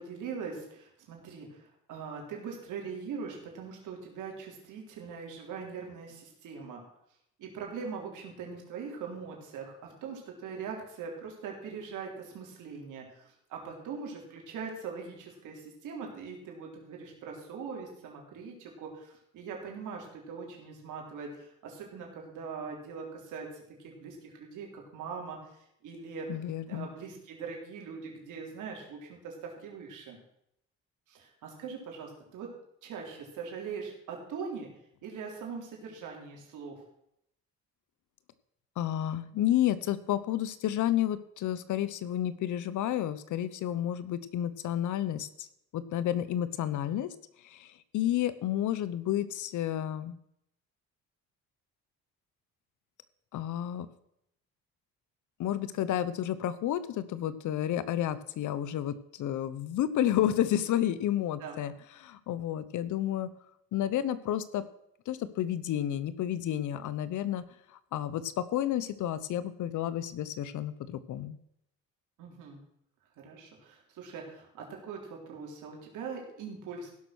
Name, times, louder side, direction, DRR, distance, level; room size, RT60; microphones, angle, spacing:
voice 1, 0.0-6.8 7.4-23.5 23.8-26.3 26.7-30.2 31.1-32.5 32.8-34.7 35.0-36.8 46.9-47.0 61.4-61.6 72.2-72.6 73.2-76.9, right 5 dB, 85° right, 0 dB, 3.7 m, -41 dB
voice 2, 26.3-26.9 38.8-45.5 45.7-47.1 47.4-50.2 53.3-53.9 55.4-61.7 62.0-63.3 63.7-64.7 65.1-67.4 67.9-71.4, left 11 dB, 75° left, 15 dB, 0.9 m, -31 dB
16.0 x 6.4 x 6.2 m, 0.76 s
cardioid pair, 90°, 30 cm